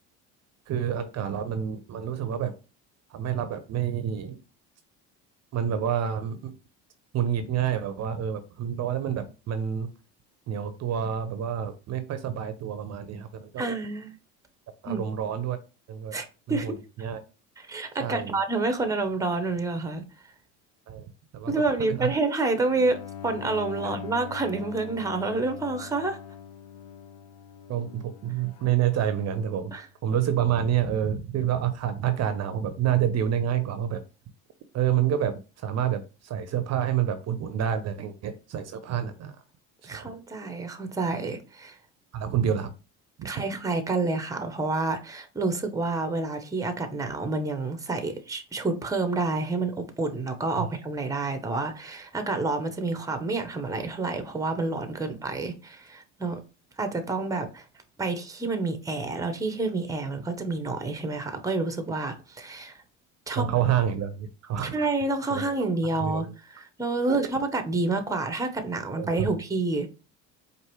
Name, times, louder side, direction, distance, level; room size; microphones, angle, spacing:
voice 1, 0.7-2.5 3.1-4.4 5.5-6.5 7.1-9.9 10.5-13.6 14.8-15.6 15.9-16.2 16.5-17.2 18.0-18.4 20.9-21.1 21.3-21.5 21.8-22.1 23.8-23.9 27.7-29.7 30.0-34.0 34.7-39.4 39.9-40.1 42.1-42.7 43.2-43.3 50.6-50.7 63.3-64.9 65.3-65.4 66.0-66.3 67.1-67.3 69.0-69.3, right 9 dB, 50° right, 0.7 m, -28 dB
voice 2, 13.6-14.2 14.9-15.0 16.1-16.8 17.6-20.0 21.5-26.2 29.7-29.9 39.9-41.8 43.2-56.4 56.8-57.7 58.0-62.8 63.3-63.5 64.7-69.9, right 3 dB, 10° right, 0.8 m, -28 dB
Bowed string instrument, 22.6-29.7, left 7 dB, 80° left, 0.8 m, -42 dB
4.7 x 2.6 x 3.0 m
supercardioid pair, 95°, 34 cm